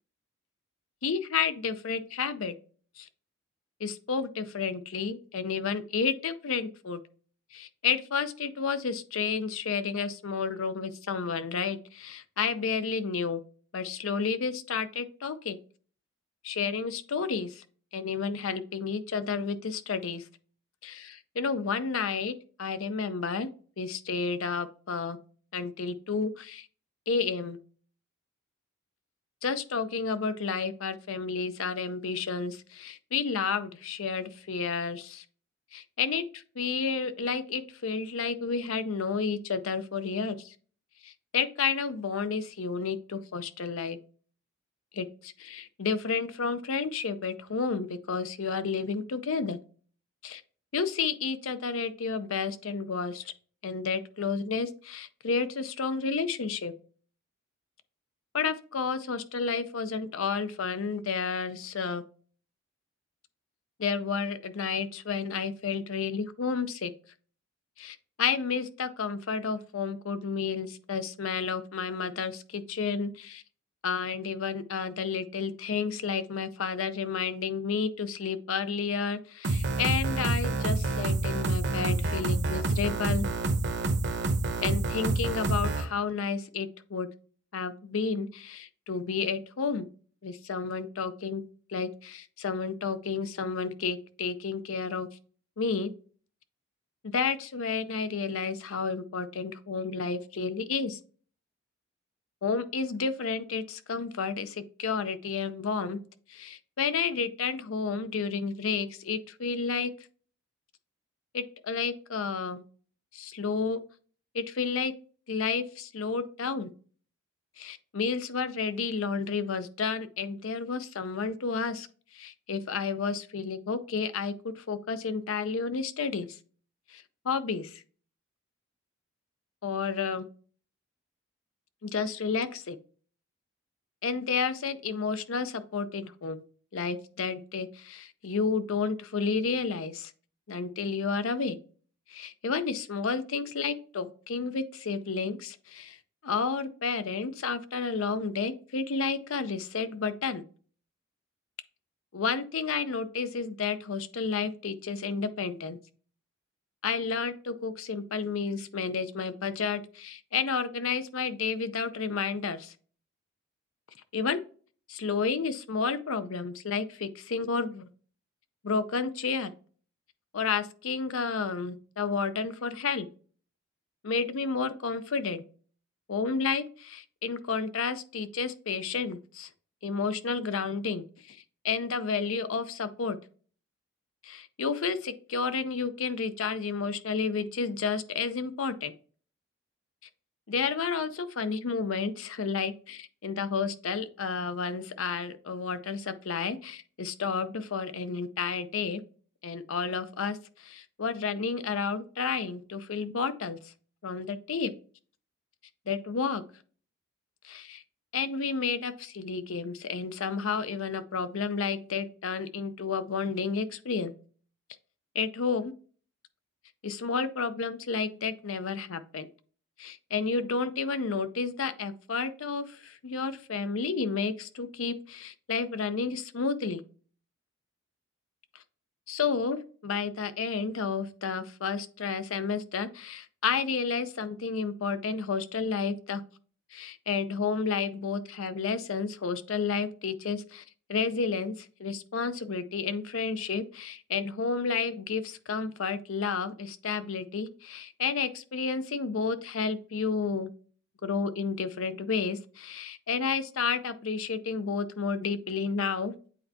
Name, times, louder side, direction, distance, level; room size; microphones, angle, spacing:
voice 1, 1.0-2.5 3.0-3.1 3.8-7.0 7.5-13.4 13.7-15.6 16.4-17.6 17.9-20.2 20.8-22.3 22.6-23.5 23.8-25.2 25.5-26.7 27.1-27.6 29.4-35.2 35.7-40.5 41.0-44.0 44.9-49.6 50.2-50.4 50.7-53.3 53.6-56.7 58.3-62.0 63.8-66.9 67.8-73.4 73.8-83.3 84.6-87.1 87.5-89.9 90.2-95.1 95.6-95.9 97.0-101.0 102.4-106.0 106.3-109.9 111.3-112.6 113.1-113.8 114.3-114.9 115.3-116.7 117.6-121.9 122.1-126.3 126.9-127.8 129.6-130.3 131.8-132.8 134.0-136.4 136.7-140.1 140.5-141.6 142.1-146.0 146.2-150.4 152.1-155.8 156.8-162.7 164.1-164.4 164.9-167.9 168.6-169.5 170.3-173.1 174.0-175.4 176.1-179.5 179.8-181.4 181.6-183.2 184.2-188.9 190.5-199.0 199.4-203.6 204.0-204.7 205.9-206.4 207.4-207.8 208.1-214.1 215.1-215.7 216.8-219.3 219.8-226.8 229.1-236.2 236.7-240.6 240.9-250.5 251.0-256.1, left 5 dB, 75° left, 0.6 m, -31 dB
sound 1, 79.4-85.8, right 2 dB, 55° right, 0.8 m, -28 dB
8.2 x 4.4 x 2.7 m
head